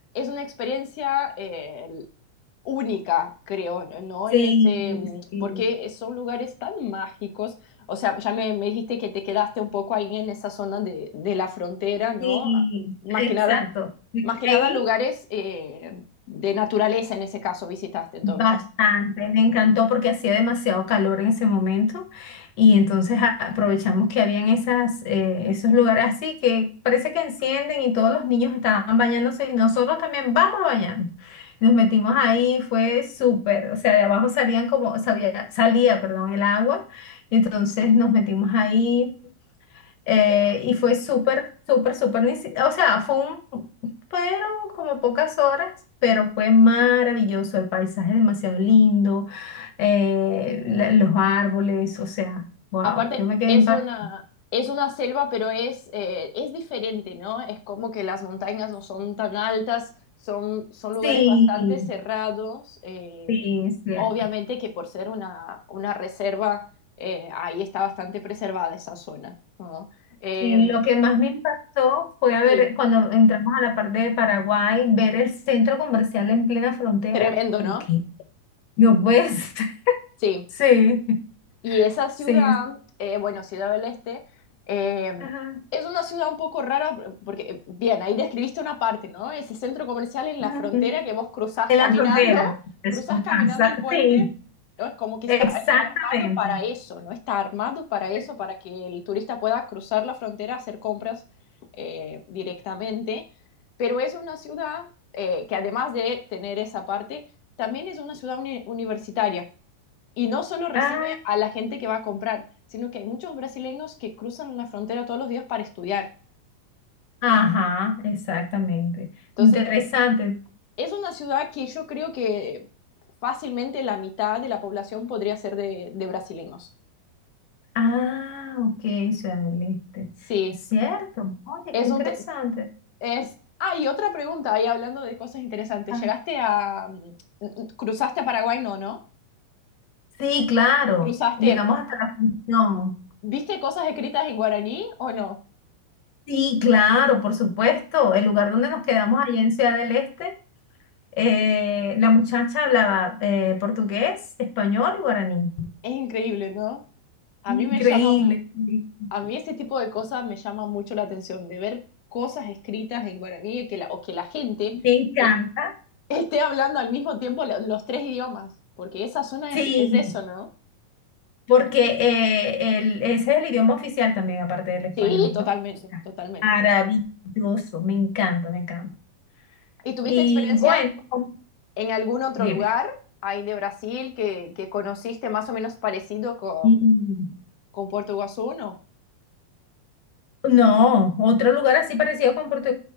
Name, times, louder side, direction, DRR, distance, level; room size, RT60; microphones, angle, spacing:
voice 1, 0.1-2.0 2.6-7.5 7.9-13.6 14.2-18.5 40.3-40.4 52.8-53.2 53.5-54.2 54.5-59.9 60.2-63.4 64.0-66.6 67.0-69.3 69.6-69.9 70.2-70.8 72.4-72.7 77.1-77.9 80.2-80.5 81.6-84.2 84.7-85.3 85.7-92.5 92.9-94.3 94.8-101.2 101.8-103.2 103.8-104.9 105.1-107.2 107.6-109.4 110.2-112.4 112.7-116.1 119.4-119.6 120.8-122.7 123.2-126.7 130.3-130.6 131.7-132.2 133.0-133.3 133.6-137.1 137.4-139.0 141.0-141.6 143.2-145.4 155.8-156.8 157.4-158.3 159.1-161.8 162.1-164.7 165.2-165.3 166.1-168.5 168.8-170.5 175.0-176.5 179.8-180.9 181.8-183.0 183.2-186.7 187.7-188.8, left 8 dB, 85° left, 4 dB, 1.4 m, -28 dB
voice 2, 4.3-5.6 12.2-12.8 13.1-13.9 14.1-14.8 18.2-39.1 40.1-45.7 46.0-52.4 52.7-53.8 61.0-61.9 63.3-64.0 70.4-77.3 77.6-78.0 78.8-80.0 80.6-81.2 81.7-81.8 82.3-82.5 85.2-85.6 90.4-90.9 91.7-92.5 92.8-94.3 95.3-96.6 110.7-111.1 117.2-119.1 119.4-120.3 127.7-130.1 130.7-132.6 135.9-136.1 140.2-141.1 141.4-142.9 146.3-150.3 151.2-155.7 157.5-159.1 164.8-165.7 169.5-170.0 171.5-175.4 176.4-177.0 177.4-178.9 180.1-181.2 182.4-182.6 186.6-187.3 190.4-192.7, left 6 dB, 65° left, 6 dB, 1.8 m, -21 dB
10.5 x 3.6 x 4.8 m, 0.37 s
omnidirectional pair, 4.1 m